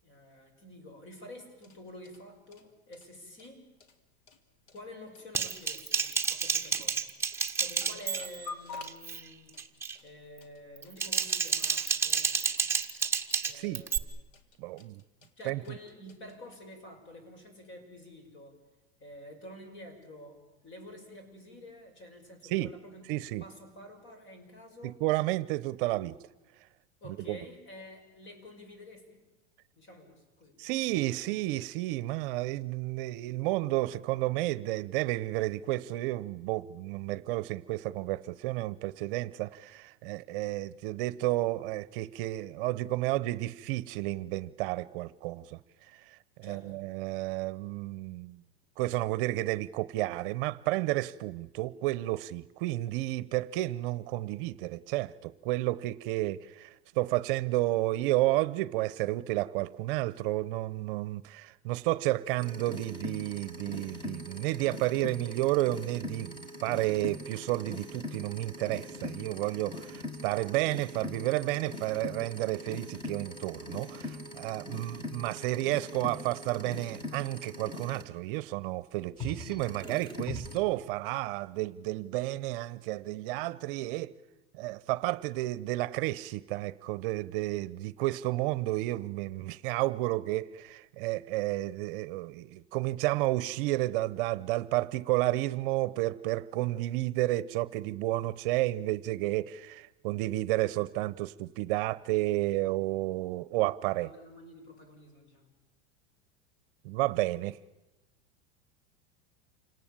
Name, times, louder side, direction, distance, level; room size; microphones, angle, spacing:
voice 1, 0.0-3.7 4.7-7.1 7.6-9.5 10.0-12.6 13.4-14.1 15.4-18.6 19.0-23.0 23.4-25.0 27.0-29.3 29.8-30.6 46.4-46.8 103.9-105.5, left 1 dB, 35° left, 6.2 m, -49 dB
sound 1, 1.4-16.6, left 4 dB, 65° left, 2.8 m, -51 dB
Typing, 5.3-8.5 8.8-9.2 9.6-10.0 10.8-14.0, right 6 dB, 10° right, 1.3 m, -30 dB
voice 2, 14.6-15.0 15.4-15.6 22.5-22.7 23.1-23.4 24.8-26.2 27.3-27.4 30.6-45.6 45.9-48.4 48.8-84.1 84.5-104.1 106.8-107.6, right 17 dB, 55° right, 0.8 m, -31 dB
sound 2, 62.4-78.0 79.2-80.6, left 2 dB, 15° left, 2.5 m, -42 dB
28.0 x 18.5 x 8.8 m
supercardioid pair, 140°, 32 cm